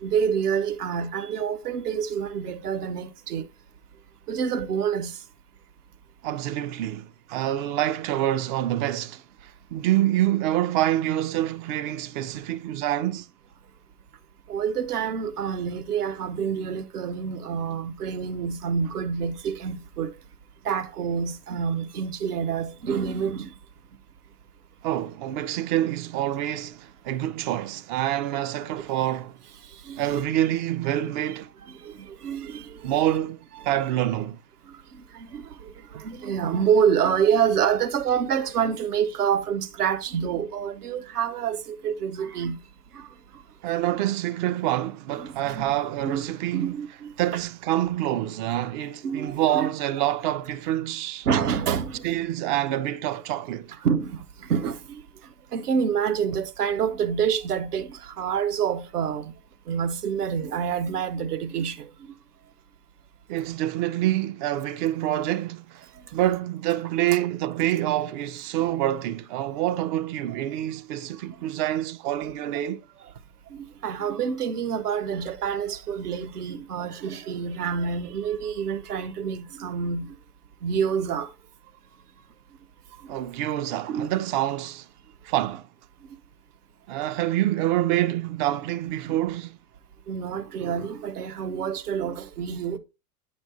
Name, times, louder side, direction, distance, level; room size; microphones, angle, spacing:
voice 1, 0.0-3.5 4.3-5.2 14.5-20.1 20.6-23.5 29.7-30.2 31.7-33.0 33.6-33.7 35.1-42.6 42.9-43.1 45.2-45.7 46.0-46.3 46.5-47.4 49.0-49.7 51.2-52.2 53.8-55.0 55.5-59.3 59.7-61.9 68.6-68.7 69.4-69.5 70.3-70.4 72.2-72.6 73.5-80.1 80.6-81.3 83.9-84.1 90.1-92.8, right 7 dB, 75° right, 0.8 m, -27 dB
voice 2, 6.2-13.3 24.8-29.4 30.0-31.5 32.8-34.4 43.6-46.8 47.2-51.3 52.0-53.7 63.3-72.8 83.1-84.9 85.2-85.7 86.9-89.6, right 13 dB, 35° right, 0.4 m, -26 dB
9.2 x 5.3 x 2.6 m
figure-of-eight pair, 80°, 47 cm